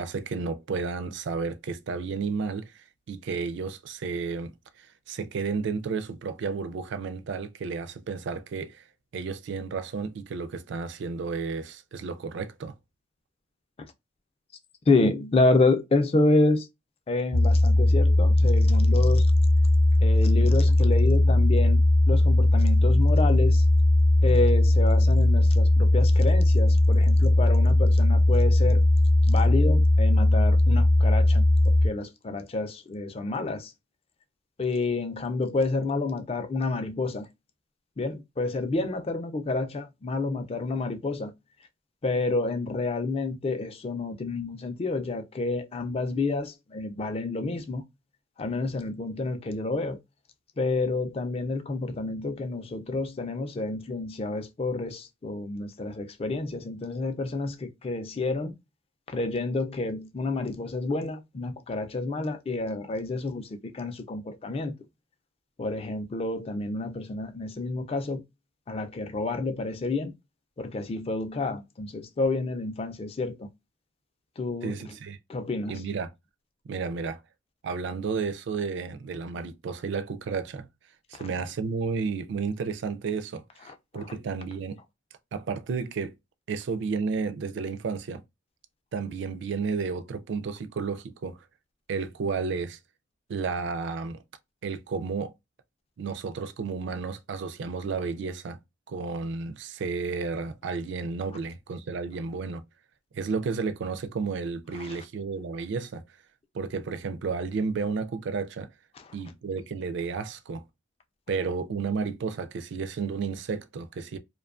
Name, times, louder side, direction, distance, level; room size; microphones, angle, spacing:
voice 1, 0.0-8.8 9.1-12.8 74.6-75.2 75.7-76.1 76.7-77.2 77.6-80.7 81.1-84.8 85.3-86.1 86.5-88.2 88.9-91.4 91.9-92.8 93.3-94.2 94.6-95.3 96.0-98.6 98.9-102.6 103.1-106.0 106.5-108.7 109.1-110.6 111.3-114.2, right 5 dB, 60° right, 0.3 m, -32 dB
voice 2, 14.9-16.7 17.1-19.3 20.0-23.6 24.2-28.8 29.3-33.7 34.6-37.3 38.0-41.3 42.0-47.8 48.4-50.0 50.6-58.5 59.1-64.7 65.6-68.2 68.7-70.1 70.6-73.4 74.4-74.8 75.3-75.8 83.9-84.0, left 3 dB, 30° left, 0.4 m, -29 dB
sound 1, 17.3-31.9, left 1 dB, 45° left, 0.8 m, -19 dB
2.5 x 2.2 x 2.4 m
head